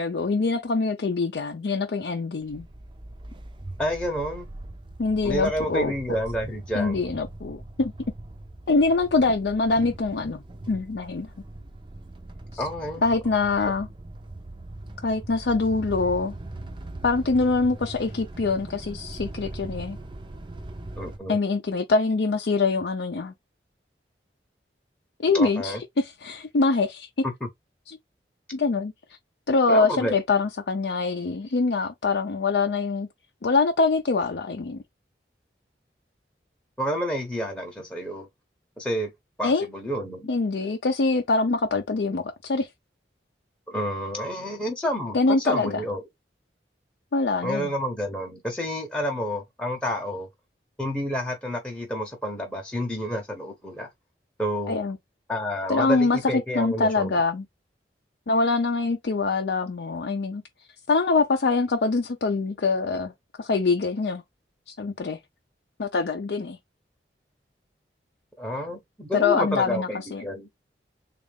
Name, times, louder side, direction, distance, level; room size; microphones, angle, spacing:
voice 1, 0.0-2.7 5.0-5.9 6.7-7.9 8.7-11.3 12.5-12.6 13.0-13.9 15.0-16.3 17.0-20.0 21.3-23.3 25.2-27.1 28.5-28.9 29.5-33.1 33.4-34.8 39.4-39.7 40.3-42.7 45.1-45.8 47.1-47.7 54.7-55.0 55.7-57.4 58.3-60.4 60.9-63.1 63.4-64.2 64.7-65.2 65.8-66.6 69.1-70.3, left 3 dB, 70° left, 0.5 m, -24 dB
sound 1, 2.4-21.2, right 2 dB, 30° right, 0.5 m, -40 dB
voice 2, 3.8-4.5 5.2-7.1 12.6-13.0 13.7-13.8 21.0-21.4 25.3-25.8 27.2-27.3 29.7-30.2 36.8-38.3 38.8-39.1 39.4-40.3 43.7-46.0 47.4-50.3 50.8-53.9 54.4-54.8 55.3-57.2 68.4-70.5, equal, 5° left, 0.7 m, -29 dB
3.7 x 2.4 x 3.4 m
head